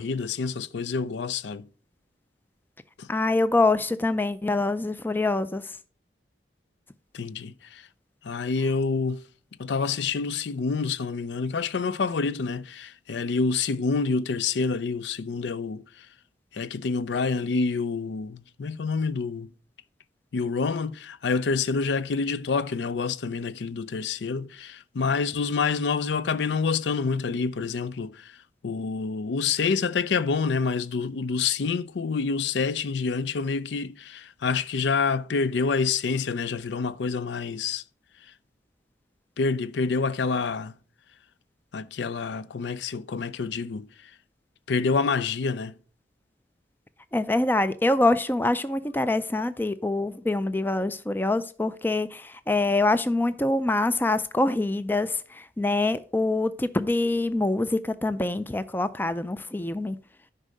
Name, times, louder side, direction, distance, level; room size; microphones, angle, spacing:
voice 1, 0.0-1.7 3.0-3.1 7.1-7.9 8.2-9.2 9.6-16.1 16.5-19.5 20.3-28.4 28.6-37.8 39.4-40.8 41.7-44.1 44.7-45.8, left 4 dB, 75° left, 0.5 m, -27 dB
voice 2, 3.1-5.8 47.1-60.0, left 2 dB, 10° left, 0.3 m, -25 dB
9.9 x 5.5 x 5.1 m
head